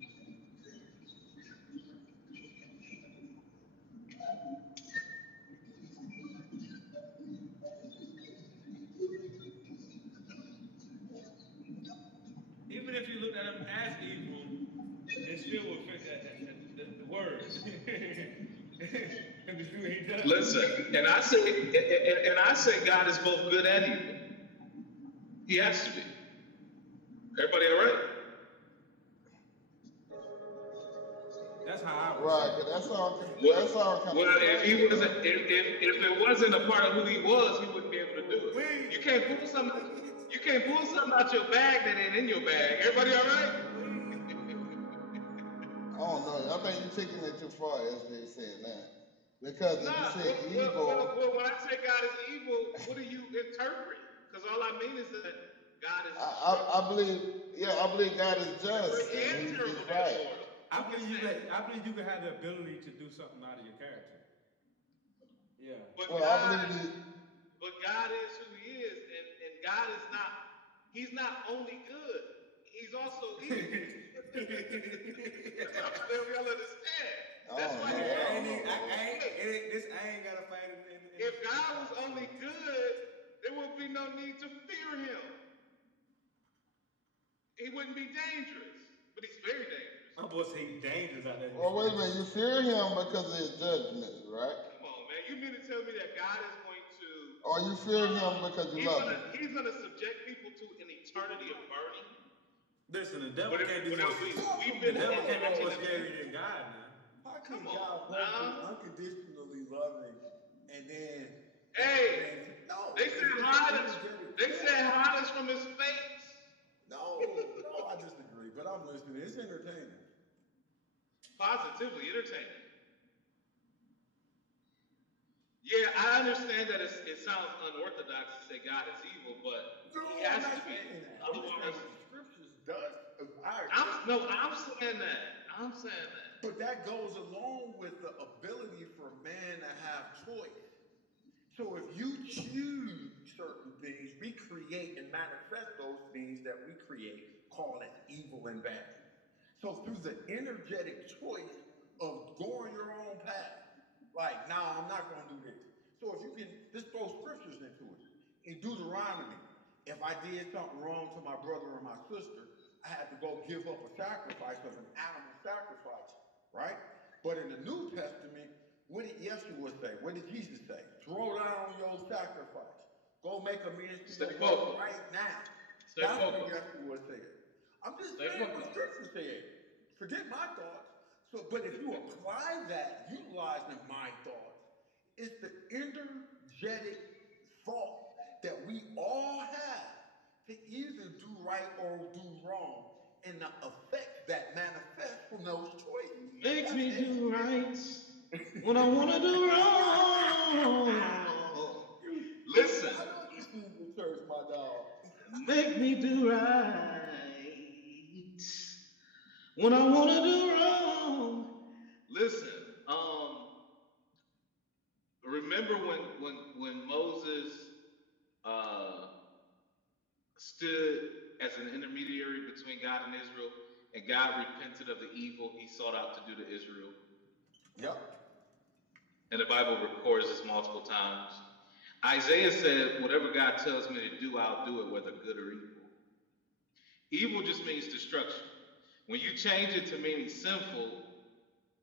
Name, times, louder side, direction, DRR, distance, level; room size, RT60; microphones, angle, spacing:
voice 1, 4.2-4.5 4.9-5.0 6.0-6.1 6.5-6.8 7.2-7.5 8.6-12.0 12.2-12.9 13.9-15.6 16.3-17.1 17.5-17.6 18.7-18.8 19.1-19.2 20.2-26.2 26.4-28.1 30.8-30.9 33.4-33.6 34.1-38.6 38.9-39.8 40.3-43.5 44.3-44.6 49.8-54.0 54.3-55.3 55.8-56.6 58.9-60.4 61.1-61.3 66.0-66.7 67.6-70.3 70.9-72.3 72.7-73.6 74.3-74.4 75.8-77.2 77.6-78.0 79.1-79.3 81.2-82.9 83.4-85.3 87.6-88.7 89.2-89.9 94.8-97.3 98.0-98.4 98.8-100.3 100.6-102.1 103.5-105.5 107.5-108.6 111.7-112.2 113.0-113.9 114.4-116.0 121.4-122.5 125.6-129.7 130.1-130.4 130.7-130.8 131.2-131.8 133.7-136.3 174.2-174.6 176.0-176.3 178.2-178.9 196.2-198.0 198.6-201.8 202.5-203.0 205.3-208.8 209.3-211.5 212.1-213.5 215.2-217.6 218.4-219.1 220.4-221.0 221.4-223.5 223.9-226.9 229.3-231.4 231.8-235.6 237.1-238.4 239.1-241.1, left 3 dB, 50° left, 3 dB, 1.6 m, -32 dB
voice 2, 12.7-14.5 15.2-18.3 18.8-19.1 19.5-20.3 31.6-32.6 33.2-33.3 38.1-39.1 39.7-40.1 43.5-44.2 59.6-59.7 60.0-60.1 60.7-64.2 65.6-65.9 73.4-74.0 74.3-76.4 77.8-82.3 90.2-91.9 93.6-93.7 102.9-104.3 104.9-106.9 128.4-128.5, right 2 dB, 70° right, 3 dB, 1.6 m, -40 dB
sound 1, 30.1-47.4, right 1 dB, 85° right, 1.3 m, -43 dB
voice 3, 32.2-33.1 33.5-35.1 45.9-48.9 49.4-51.1 52.7-52.9 56.2-57.2 57.5-60.2 66.1-66.9 77.5-79.0 91.5-94.6 97.4-99.2 101.3-101.6, left 1 dB, 15° left, 3 dB, 1.1 m, -34 dB
voice 4, 104.4-106.1 106.4-106.7 107.2-110.2 110.7-111.3 111.8-114.8 116.9-120.0 129.8-133.9 134.8-134.9 136.4-140.5 141.5-147.2 147.5-148.9 149.6-151.5 152.0-153.6 154.1-155.6 156.0-158.0 158.4-159.4 159.9-162.5 162.8-166.0 166.5-166.8 167.2-168.5 168.9-172.7 173.2-175.4 176.0-177.3 177.8-179.4 180.0-180.8 181.3-184.5 185.2-187.0 187.6-190.0 190.5-192.9 193.2-196.1 196.6-197.1 198.3-198.9 199.3-201.6 202.0-202.3 202.5-205.4 227.7-228.0, right 1 dB, 40° right, 4 dB, 1.4 m, -42 dB
17.5 x 12.5 x 3.8 m, 1.4 s
head